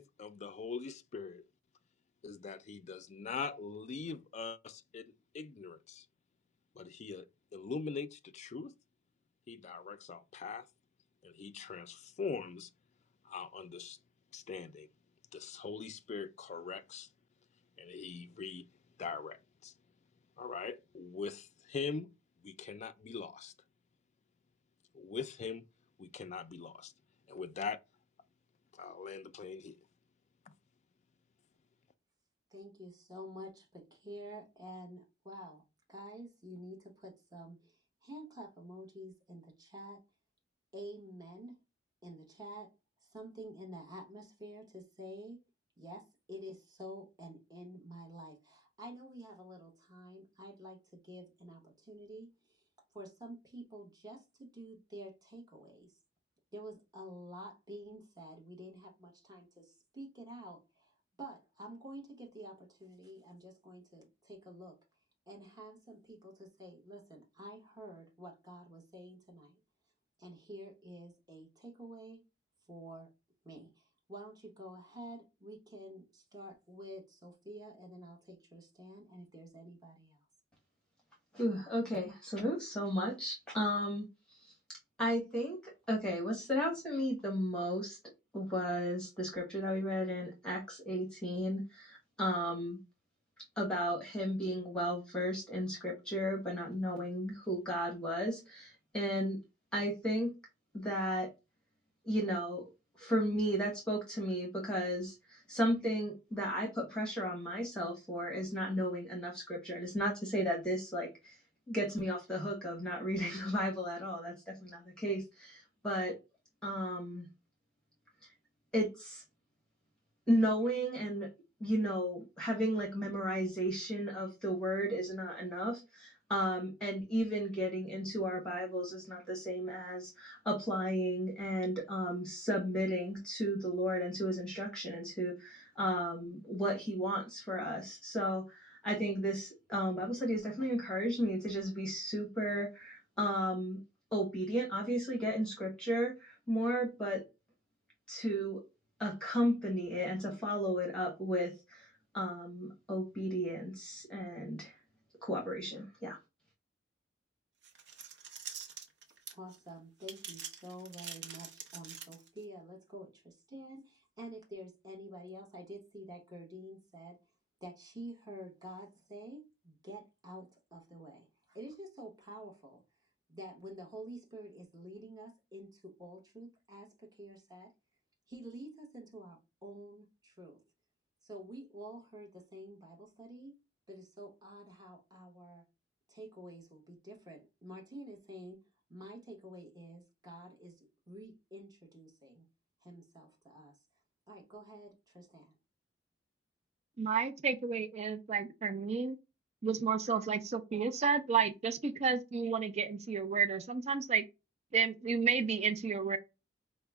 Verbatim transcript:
of the Holy Spirit is that he does not leave us in ignorance, but he illuminates the truth, he directs our path, and he transforms our understanding. The Holy Spirit corrects and he redirects. All right? With him, we cannot be lost. With him, we cannot be lost. And with that, I'll land the plane here. Thank you so much, Bakir. And wow, guys, you need to put some hand clap emojis in the chat. Amen in the chat. Something in the atmosphere to say, yes, it is so and in my life. I know we have a little time. I'd like to give an opportunity for some people just to do their takeaways. There was a lot being said. We didn't have much time to speak it out, but I'm going to give the opportunity. I'm just going to take a look and have some people to say, listen, I heard what God was saying tonight, and here is a takeaway for me. Why don't you go ahead? We can start with Sophia, and then I'll take Tristan, and if there's anybody else. Ooh, okay, so there was so much. Um, I think, okay, what stood out to me the most was the scripture that we read in Acts eighteen, um, about him being well versed in scripture, but not knowing who God was. And I think that, you know, for me, that spoke to me because something that I put pressure on myself for is not knowing enough scripture. And it's not to say that this like gets me off the hook of not reading the Bible at all. That's definitely not the case. But um, it's knowing and, you know, having like memorization of the word is not enough. Um, and even getting into our Bibles is not the same as applying and um, submitting to the Lord and to his instruction and to um, what he wants for us. So I think this um, Bible study has definitely encouraged me to just be super um, obedient, obviously get in scripture more, but to accompany it and to follow it up with um, obedience and cooperation. Yeah. Awesome. Thank you so very much, um, Sophia. Let's go with Tristan. And if there's anybody else, I did see that Gerdine said that she heard God say, get out of the way. It is just so powerful that when the Holy Spirit is leading us into all truth, as Bakir said, he leads us into our own truth. So we all heard the same Bible study, but it's so odd how our takeaways will be different. Martine is saying, my takeaway is God is reintroducing himself to us. All right, go ahead, Tristan. My takeaway is, like, for me, was more so, like Sophia said, like, just because you want to get into your word, or sometimes, like, then you may be into your word,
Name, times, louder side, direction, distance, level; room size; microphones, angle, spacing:
voice 1, 0.0-1.4 2.2-6.1 6.8-7.3 7.5-8.7 9.5-10.7 11.2-12.7 13.2-14.0 14.3-14.9 15.3-17.1 17.8-18.7 19.0-19.7 20.4-22.1 22.4-23.5 24.9-25.6 26.0-26.9 27.3-27.8 28.7-29.8 30.5-30.6, left 5 dB, 40° left, 0.3 m, -42 dB
voice 2, 32.5-35.6 35.9-40.0 40.7-41.5 42.0-42.7 43.0-45.4 45.8-52.6 52.9-55.9 56.5-60.9 61.2-64.8 65.3-69.6 70.2-72.2 72.7-73.1 73.4-80.2 159.3-167.2 167.6-172.8 173.3-177.7 178.3-180.6 181.2-183.5 183.9-185.6 186.1-188.6 188.9-190.8 191.1-192.4 192.8-193.8 194.3-195.5, right 1 dB, 20° right, 1.1 m, -49 dB
voice 3, 81.3-84.1 85.0-88.0 88.3-92.8 93.6-99.4 99.7-100.3 100.7-101.3 102.0-102.6 103.0-111.3 111.7-116.2 116.6-117.3 118.7-119.2 120.3-121.3 121.6-143.8 144.1-147.2 148.1-148.6 149.0-151.9 152.1-154.7 155.2-156.2, equal, 5° left, 1.0 m, -34 dB
sound 1, 157.6-159.6 160.0-162.4, right 7 dB, 65° right, 0.8 m, -45 dB
voice 4, 197.0-199.2 199.6-204.2 204.7-206.2, right 6 dB, 35° right, 0.4 m, -31 dB
4.7 x 2.1 x 3.4 m
head